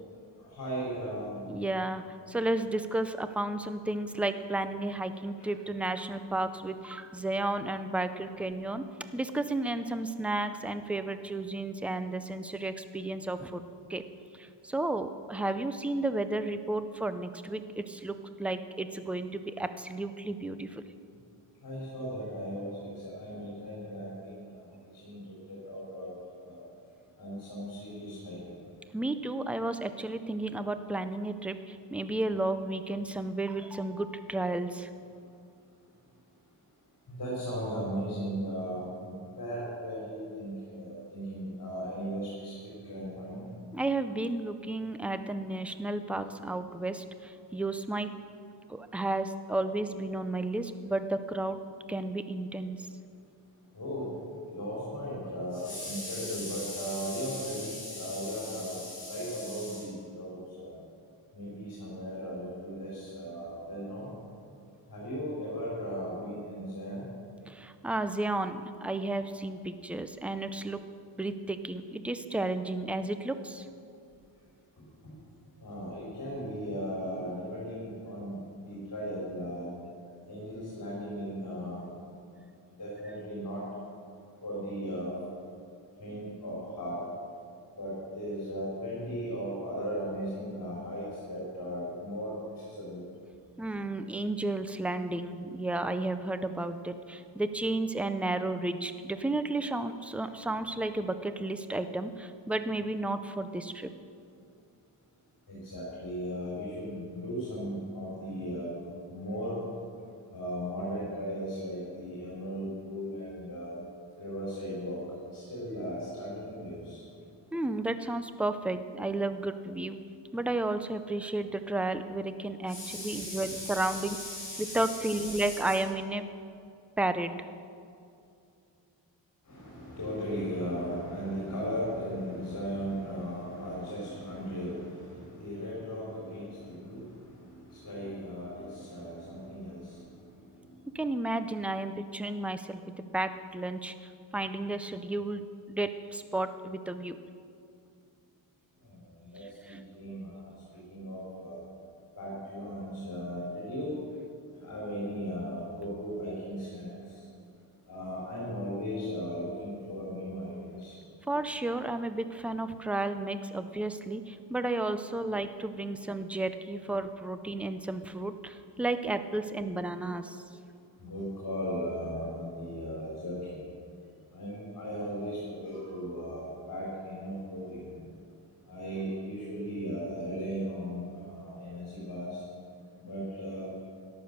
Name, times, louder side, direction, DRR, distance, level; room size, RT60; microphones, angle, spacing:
voice 1, 0.5-1.4 5.4-5.5 21.6-24.3 25.0-26.1 26.4-26.6 27.2-28.4 37.1-38.9 39.4-42.5 42.9-43.4 53.7-54.1 54.5-60.7 61.3-64.1 64.9-67.1 75.6-79.7 80.3-81.9 82.8-83.6 84.4-85.1 86.0-87.0 87.8-92.3 92.8-93.0 105.5-108.8 109.1-109.6 110.3-113.8 114.2-115.0 115.3-117.0 122.7-125.8 129.5-137.1 137.7-139.8 149.3-150.5 150.9-151.6 152.2-153.9 154.6-156.9 157.9-160.9 171.0-173.4 174.3-177.9 178.7-182.3 183.0-183.7, equal, 45° left, -6 dB, 4.0 m, -37 dB
voice 2, 1.5-8.9 9.1-13.6 13.9-14.0 14.4-20.8 28.9-34.9 43.7-48.1 48.7-51.6 51.9-52.8 67.5-70.8 71.2-73.7 93.6-103.9 117.5-120.0 120.3-124.2 124.6-126.2 127.0-127.3 140.9-142.8 143.1-143.9 144.3-147.2 149.7-149.8 161.3-170.4, right 2 dB, 5° right, 10 dB, 0.5 m, -32 dB
13.0 x 11.5 x 6.7 m, 2.5 s
wide cardioid pair, 150°, 46 cm